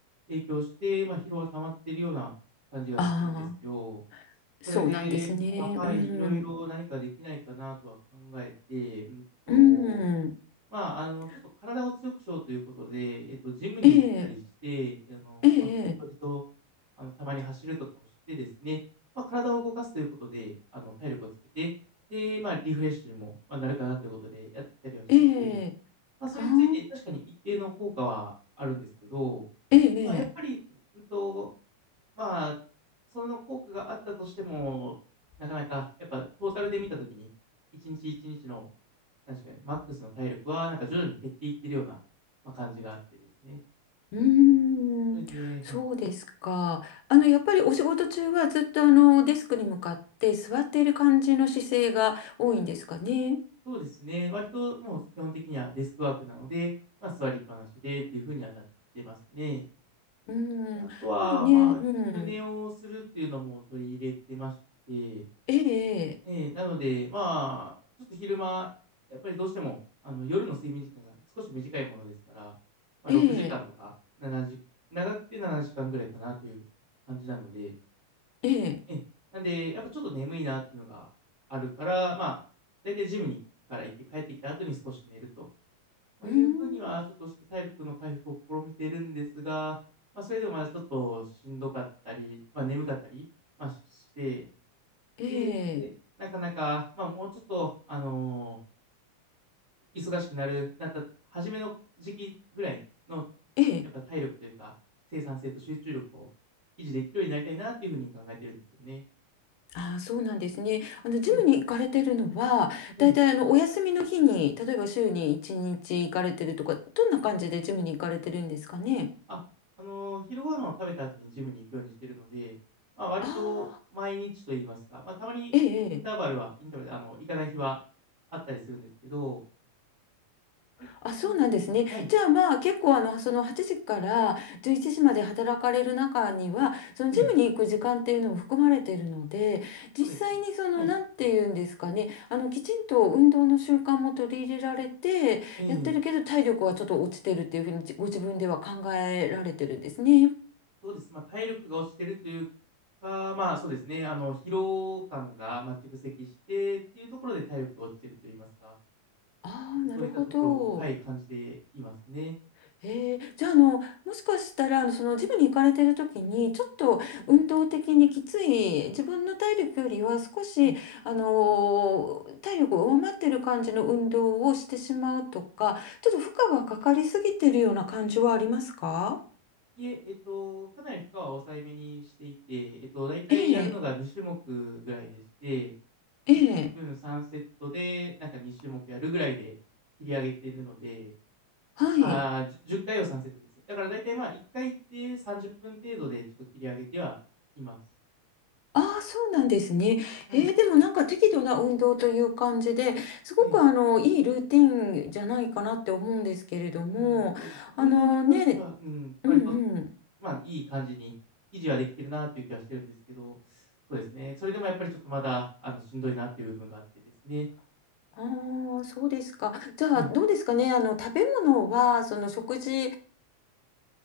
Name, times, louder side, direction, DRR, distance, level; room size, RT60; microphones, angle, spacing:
voice 1, 0.3-2.3 2.7-3.3 3.6-4.0 4.7-5.2 5.5-9.2 9.5-10.0 10.7-11.3 11.6-14.4 14.6-15.4 16.2-16.4 17.0-17.7 18.3-18.8 19.3-21.1 21.5-21.7 22.1-24.6 24.9-25.0 25.4-25.5 26.2-27.2 27.4-28.3 28.6-29.4 30.0-30.6 31.1-31.5 32.2-32.5 33.1-34.9 35.4-35.8 36.1-37.3 37.8-38.7 39.3-41.1 41.4-42.0 42.5-43.0 43.4-43.6 45.1-45.8 53.7-56.7 57.0-58.6 59.0-59.6 60.7-61.8 62.1-64.5 64.9-65.2 66.2-67.7 68.2-68.7 69.1-69.8 70.0-72.5 73.0-73.9 74.2-74.5 74.9-76.6 77.1-77.7 78.9-79.0 79.3-81.1 81.5-82.3 82.8-83.4 83.7-85.5 86.2-89.7 90.1-93.2 93.6-94.4 95.3-95.5 95.7-95.9 96.2-98.6 99.9-101.0 101.3-101.7 102.0-102.8 103.1-103.2 104.1-104.7 105.1-106.3 106.8-109.0 111.3-111.4 113.0-113.2 119.3-119.4 119.8-122.5 123.0-125.5 125.9-127.7 128.5-129.4 131.2-132.1 137.1-137.3 140.0-140.2 140.7-140.9 145.6-145.9 150.8-152.4 153.0-155.7 156.2-157.9 158.2-158.7 159.9-162.3 170.6-170.7 179.8-185.7 186.7-189.5 190.0-191.1 192.0-196.2 196.5-197.1 197.6-197.8 200.3-200.5 203.4-203.6 206.9-207.5 207.8-209.4 210.2-211.1 211.5-213.3 213.9-216.8 217.2-217.4 219.9-220.1, equal, 55° right, -8 dB, 0.9 m, -34 dB
voice 2, 3.0-3.6 4.6-6.4 9.5-10.3 13.8-14.3 15.4-16.0 25.1-25.7 26.4-26.8 29.7-30.2 44.1-53.4 60.3-62.3 65.5-66.2 73.1-73.5 78.4-78.8 86.2-86.9 95.2-95.8 103.6-103.9 109.8-119.1 123.2-123.7 125.5-126.0 130.8-150.4 159.4-160.8 162.8-179.2 183.3-183.7 186.3-186.7 191.8-192.2 198.7-208.6 209.2-209.9 218.2-223.0, left 11 dB, 85° left, 7 dB, 2.1 m, -25 dB
5.6 x 2.1 x 2.5 m, 0.38 s
omnidirectional pair, 3.6 m